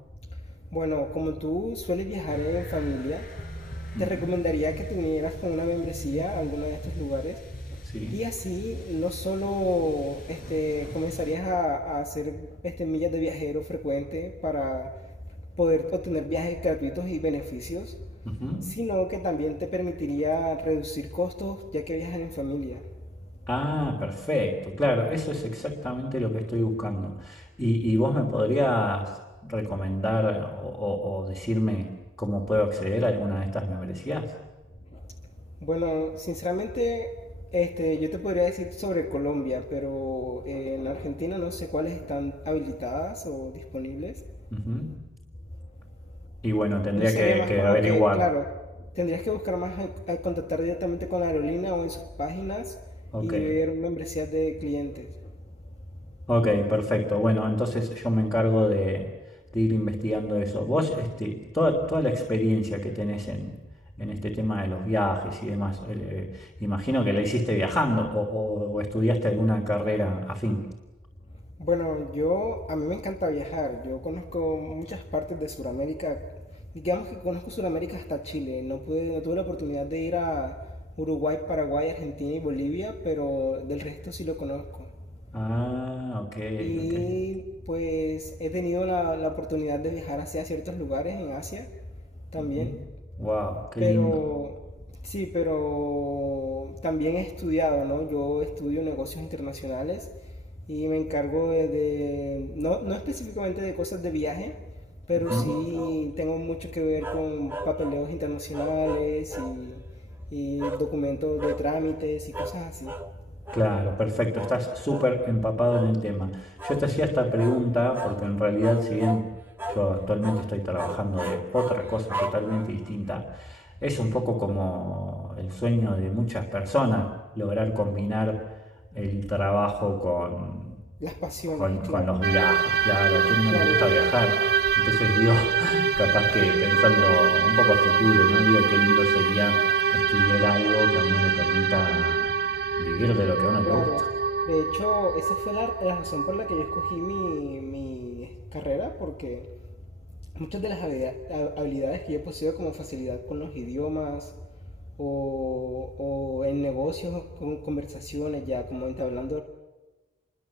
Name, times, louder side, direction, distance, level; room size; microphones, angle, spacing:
voice 1, 0.7-3.3 4.0-7.4 7.7-7.9 8.1-14.9 15.6-18.0 18.5-22.9 34.9-35.1 35.6-37.2 37.5-44.2 46.9-48.5 48.9-52.8 53.2-55.3 71.6-76.3 76.7-80.6 81.0-84.9 86.6-91.7 92.3-92.8 93.8-94.5 95.0-100.1 100.7-104.6 105.1-109.8 110.3-113.0 131.0-132.2 133.5-133.8 143.6-144.0 144.4-149.5 150.3-154.3 155.0-159.4, left 1 dB, 35° left, 1.6 m, -29 dB
sound 1, 2.3-11.4, equal, 55° left, 5.4 m, -39 dB
voice 2, 3.9-4.3 7.9-8.2 18.2-18.7 23.5-29.1 29.5-31.9 32.2-34.3 44.5-45.1 46.4-48.2 53.1-53.5 56.3-59.1 59.5-63.6 64.0-70.6 85.3-87.1 92.4-92.7 93.2-94.2 105.3-105.5 113.5-119.2 119.7-128.4 128.9-130.8 131.6-139.6 139.9-142.3 142.8-143.9, left 1 dB, 15° left, 3.4 m, -26 dB
sound 2, 105.2-106.0 107.0-108.0 108.5-109.6 110.6-110.9 111.4-111.6 112.3-112.6 112.9-113.1 113.5-113.7 114.3-114.6 114.9-115.1 115.7-116.0 116.6-116.8 117.4-117.6 117.9-118.2 118.6-119.3 119.6-119.8 120.2-120.5 120.8-122.9, right 1 dB, 15° right, 1.5 m, -34 dB
sound 3, 132.2-147.4, right 7 dB, 60° right, 0.9 m, -23 dB
27.5 x 23.5 x 7.5 m
head